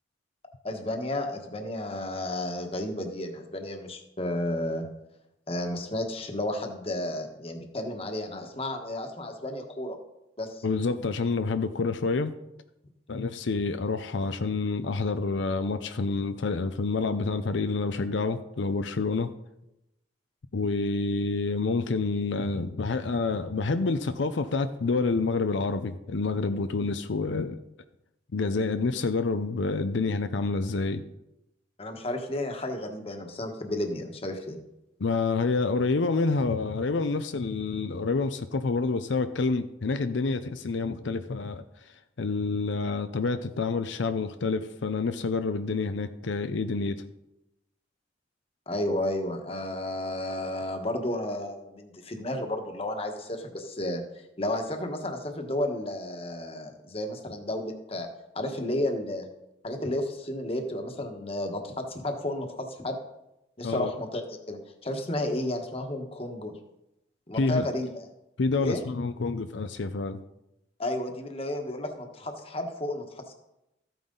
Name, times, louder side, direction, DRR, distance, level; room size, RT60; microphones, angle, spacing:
voice 1, 0.6-4.9 5.5-10.0 10.4-10.6 31.8-34.6 48.7-54.0 54.4-58.1 58.3-59.3 59.6-63.0 63.6-66.5 67.3-68.1 68.6-68.8 70.8-73.3, left 1 dB, 35° left, 4 dB, 1.4 m, -32 dB
voice 2, 10.6-12.3 13.1-19.3 20.5-27.6 28.3-31.0 35.0-41.6 42.2-47.0 63.6-63.9 67.3-67.7 68.4-70.2, left 3 dB, 85° left, 9 dB, 0.6 m, -28 dB
14.0 x 9.2 x 3.9 m, 0.90 s
head